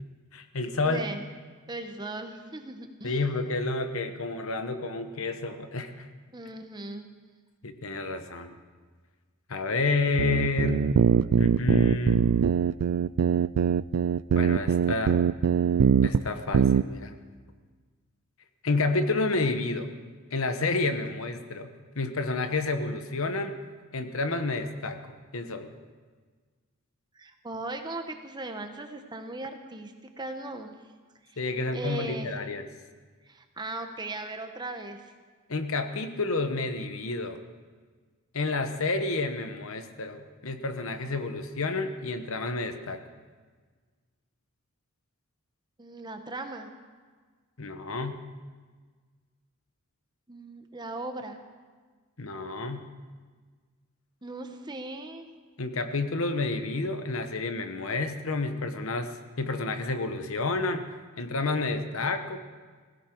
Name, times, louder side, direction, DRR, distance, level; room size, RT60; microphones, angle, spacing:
voice 1, 0.3-1.0 3.0-6.1 7.6-8.5 9.5-10.9 11.4-12.3 14.3-15.2 16.0-17.2 18.6-19.9 20.3-21.7 21.9-23.6 23.9-25.7 31.4-32.7 35.5-37.4 38.3-43.0 47.6-48.2 52.2-52.8 55.6-62.4, left 3 dB, 70° left, 8 dB, 1.1 m, -30 dB
voice 2, 0.8-1.2 1.7-3.2 6.3-7.1 27.1-30.7 31.3-31.4 31.7-32.4 33.3-35.1 45.8-46.7 50.3-51.4 54.2-55.3, right 2 dB, 20° right, 6 dB, 1.0 m, -38 dB
sound 1, 10.2-16.2 16.5-16.8, right 7 dB, 90° right, 0.4 m, -22 dB
16.5 x 16.0 x 4.6 m, 1.5 s
head